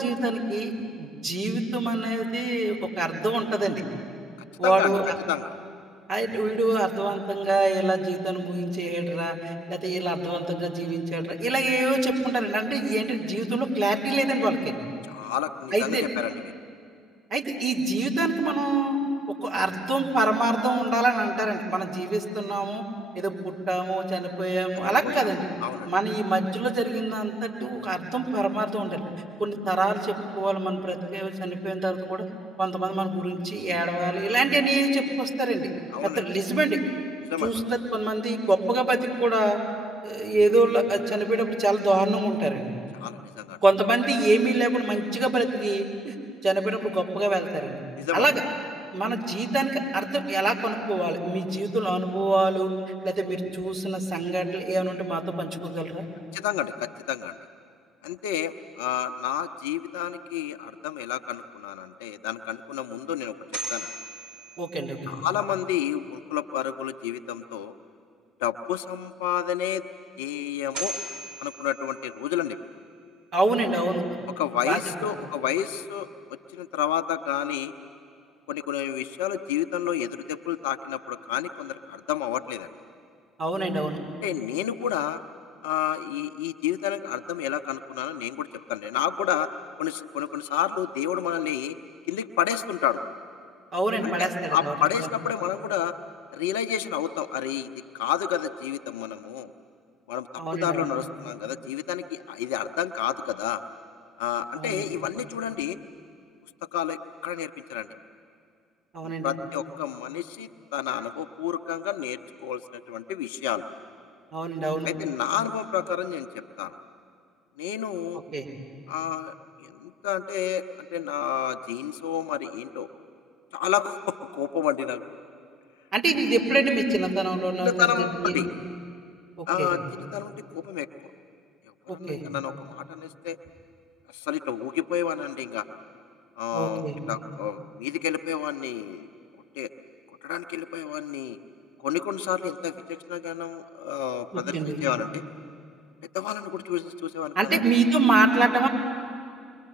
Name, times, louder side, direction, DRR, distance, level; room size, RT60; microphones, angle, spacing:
voice 1, 0.0-3.8 4.6-5.2 6.1-14.8 15.7-16.1 17.3-19.0 19.4-22.8 23.1-25.5 25.8-29.0 29.4-32.2 32.6-35.7 36.0-36.8 37.4-39.6 40.0-42.7 43.6-46.2 46.4-47.8 48.1-48.4 48.9-52.7 53.0-56.0 64.6-65.1 73.3-74.0 74.6-74.8 83.4-84.0 93.7-95.1 100.4-100.9 104.5-104.9 108.9-109.3 114.3-114.9 118.3-118.5 125.9-127.9 128.2-128.4 129.4-129.7 131.9-132.2 136.5-137.0 144.3-144.8 147.4-148.7, right 2 dB, 50° right, 0 dB, 4.1 m, -25 dB
voice 2, 4.6-5.0 5.3-5.5 15.1-16.5 24.7-25.3 25.6-25.9 35.9-36.3 37.3-37.5 42.9-43.6 48.0-48.3 56.3-57.4 58.0-63.3 63.7-63.9 65.1-67.7 68.4-69.8 70.2-71.0 71.4-72.6 74.4-76.1 76.5-77.7 78.5-82.7 84.2-85.2 85.6-89.5 89.8-91.7 92.1-93.0 94.0-95.9 96.3-99.5 100.1-103.6 104.2-105.8 106.7-107.9 109.0-113.7 114.8-116.3 116.6-116.7 117.6-118.2 118.9-122.9 123.5-125.0 127.6-128.5 129.5-130.9 131.9-133.4 134.1-135.6 136.4-139.1 139.6-139.7 140.2-141.4 141.8-144.5 144.8-145.2 146.1-147.6, left 10 dB, 75° left, 10 dB, 0.7 m, -30 dB
sound 1, 63.3-65.4 70.3-70.4 70.7-72.7, right 1 dB, 70° right, 6.1 m, -38 dB
29.0 x 22.5 x 8.6 m, 2.3 s
figure-of-eight pair, 50°, 0 cm